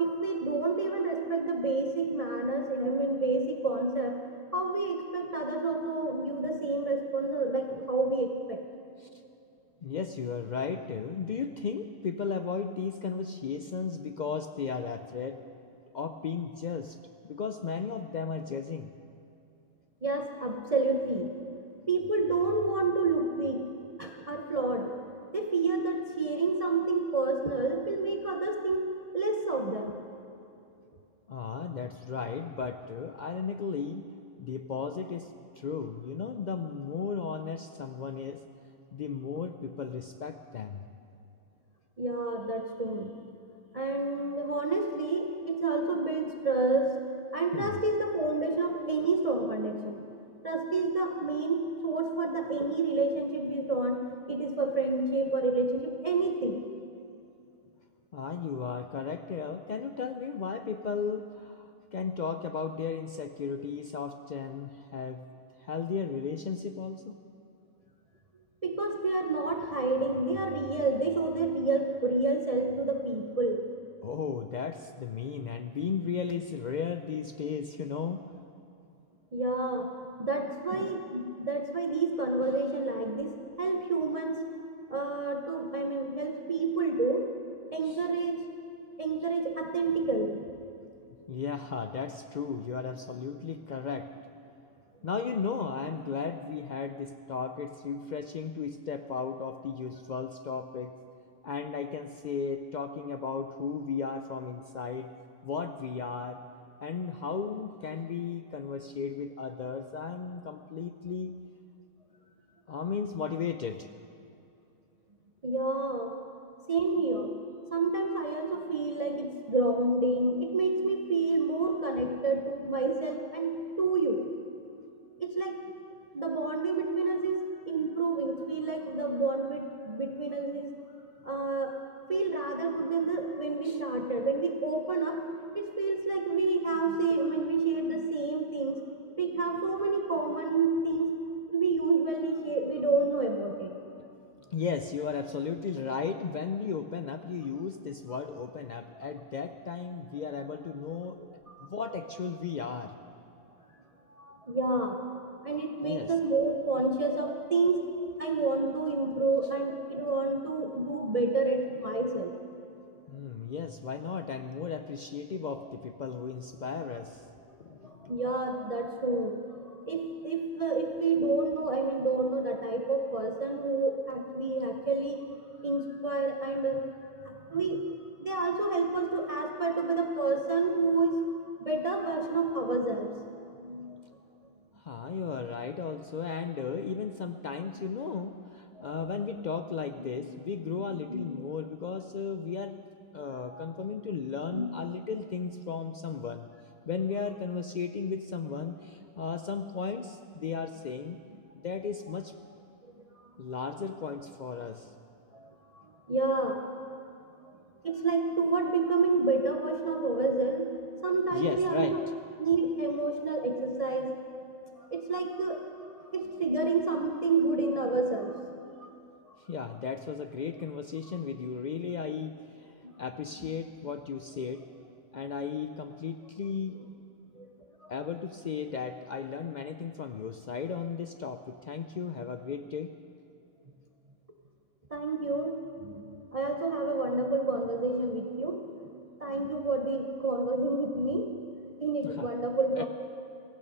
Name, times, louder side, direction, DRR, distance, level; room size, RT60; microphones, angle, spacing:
voice 1, 0.0-4.2 4.5-8.6 20.0-21.3 21.9-23.7 24.0-24.9 25.3-28.9 29.1-30.0 42.0-43.1 43.7-47.0 47.3-50.0 50.4-56.6 68.6-73.6 79.3-79.9 80.2-84.5 84.9-87.3 87.7-88.4 89.0-90.5 115.4-116.2 116.7-117.3 117.7-124.2 125.2-125.6 126.1-130.7 131.2-131.7 132.1-135.2 135.5-138.9 139.2-141.2 141.5-143.7 151.2-151.7 154.2-155.0 155.4-162.3 167.8-175.3 175.6-176.8 177.2-181.2 181.6-183.1 183.6-184.0 188.8-188.9 190.2-190.3 191.1-191.4 193.3-193.7 194.5-194.7 203.4-203.5 205.3-206.7 207.8-210.7 211.0-212.1 212.4-214.1 214.8-218.5 218.8-218.9 222.8-222.9 227.4-227.5 234.9-238.6 239.2-241.3 241.8-242.9, right 3 dB, 35° right, 2 dB, 0.7 m, -29 dB
voice 2, 9.8-15.4 15.9-17.0 17.2-18.9 31.3-34.1 34.4-38.4 38.9-40.9 47.5-47.8 58.1-65.2 65.6-67.2 74.0-78.2 87.9-88.0 91.3-94.1 95.0-100.9 101.4-105.1 105.4-106.4 106.8-111.3 112.7-113.9 133.6-133.8 144.5-151.2 151.6-152.9 155.8-156.1 163.1-167.3 167.6-168.1 184.8-192.8 193.1-196.5 196.9-201.2 201.5-202.3 203.4-204.9 211.3-211.9 219.5-224.6 225.1-226.7 227.9-232.9 242.0-242.3 242.7-242.9, left 6 dB, 90° left, 8 dB, 0.4 m, -35 dB
17.5 x 15.0 x 5.5 m, 2.6 s
omnidirectional pair, 1.4 m